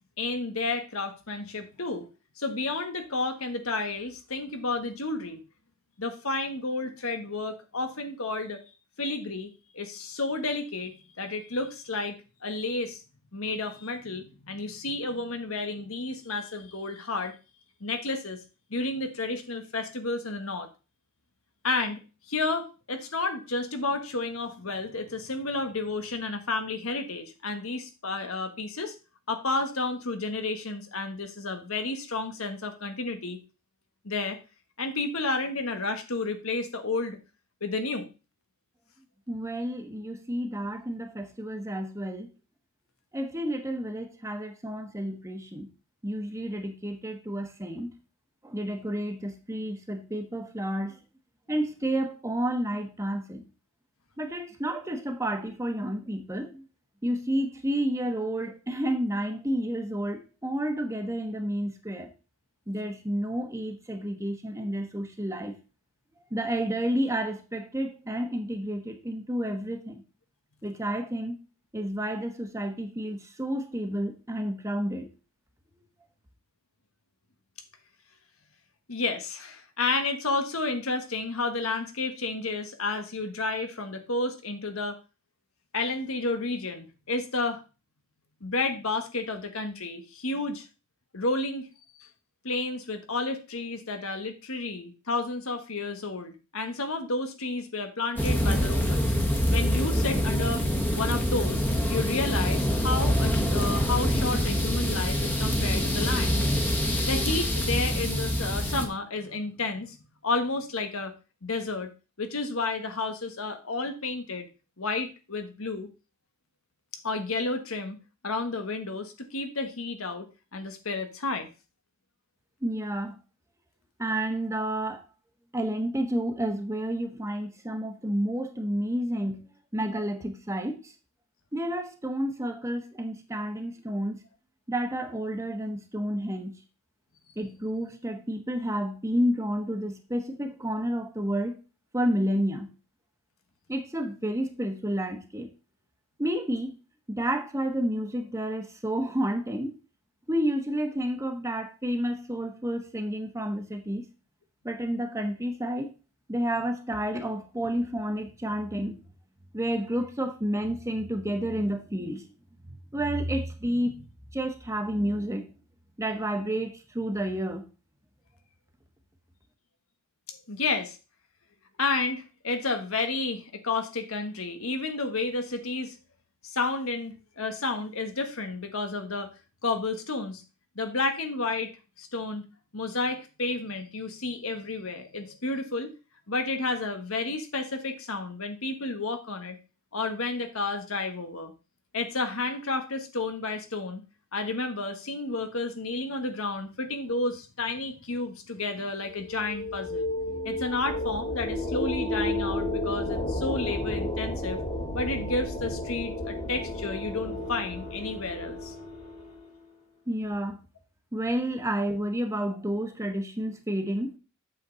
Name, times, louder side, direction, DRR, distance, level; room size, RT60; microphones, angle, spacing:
voice 1, 0.2-2.1 2.4-5.4 6.0-8.6 9.0-12.1 12.4-13.0 13.3-17.3 17.8-18.4 18.7-20.7 21.6-28.9 29.3-33.4 34.0-34.4 34.8-37.2 37.6-38.1 78.9-85.0 85.7-87.6 88.4-90.6 91.1-91.7 91.9-92.1 92.4-99.1 99.5-100.6 100.9-106.4 107.0-110.0 110.2-111.1 111.4-111.9 112.2-114.5 114.8-115.9 117.0-118.0 118.2-120.3 120.5-121.5 170.3-171.0 171.8-175.9 176.4-179.3 179.6-180.4 180.7-181.7 182.0-182.4 182.7-185.9 186.3-189.6 189.9-191.5 191.9-194.0 194.3-200.1 200.4-204.6 204.9-208.7, left 3 dB, 80° left, 7 dB, 1.5 m, -31 dB
voice 2, 39.3-42.3 43.1-45.7 46.0-47.9 48.4-50.9 51.5-53.4 54.2-56.6 57.0-62.1 62.7-65.5 66.3-70.0 70.6-71.3 71.7-75.1 122.6-123.2 124.0-125.1 125.5-129.4 129.7-130.8 131.5-134.2 134.7-136.5 137.4-141.6 141.9-142.7 143.7-145.5 146.2-146.7 147.1-149.7 150.3-154.0 154.6-155.9 156.3-159.0 159.5-162.3 162.9-164.0 164.3-165.5 166.0-167.6 210.1-210.6 211.1-214.1, equal, 15° right, 5 dB, 1.3 m, -30 dB
sound 1, 98.2-108.9, equal, 10° left, 1.4 m, -25 dB
sound 2, 199.1-209.6, left 1 dB, 35° left, 2.3 m, -32 dB
8.3 x 7.2 x 4.0 m, 0.31 s
head